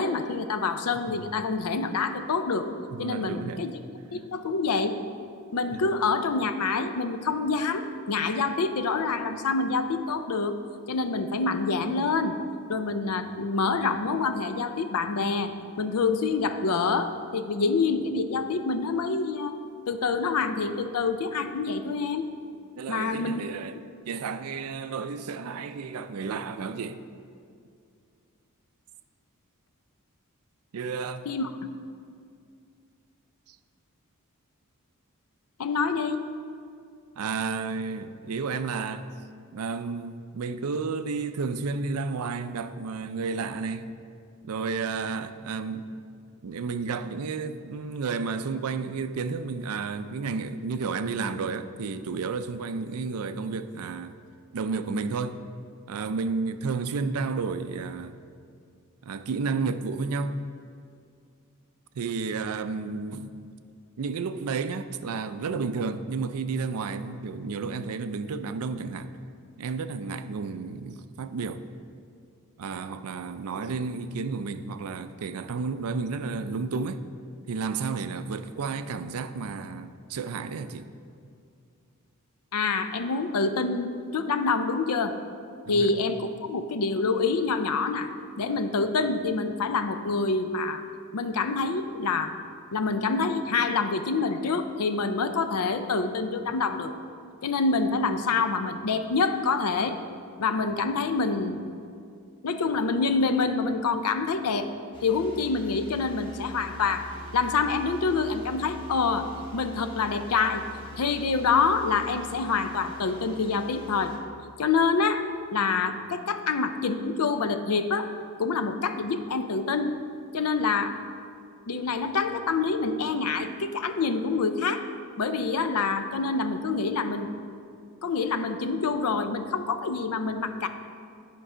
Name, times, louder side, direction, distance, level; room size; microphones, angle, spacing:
voice 1, 0.0-2.7 3.0-3.7 4.1-5.0 5.5-10.6 10.9-12.4 12.7-19.6 19.9-22.3 22.9-23.4 31.3-31.7 35.6-36.2 82.5-85.1 85.7-88.1 88.4-90.8 91.1-92.3 92.7-96.9 97.4-100.0 100.4-101.6 102.4-104.7 105.0-107.1 107.3-109.3 109.5-110.6 111.0-114.1 114.6-115.3 115.5-118.1 118.4-119.9 120.3-121.0 121.7-124.8 125.2-127.3 128.0-130.7, left 4 dB, 85° left, 0.6 m, -26 dB
voice 2, 2.9-3.6 5.7-5.8 22.8-23.8 24.1-27.0 30.7-31.3 33.5-33.6 37.2-39.1 39.5-43.9 44.4-45.9 46.4-54.1 54.5-55.4 55.9-58.2 59.0-60.4 61.9-63.3 64.0-69.1 69.6-71.6 72.6-77.0 77.5-80.9 85.7-85.9, right 4 dB, 75° right, 0.4 m, -32 dB
sound 1, 104.9-114.2, equal, 25° left, 1.1 m, -44 dB
10.5 x 5.3 x 4.9 m
head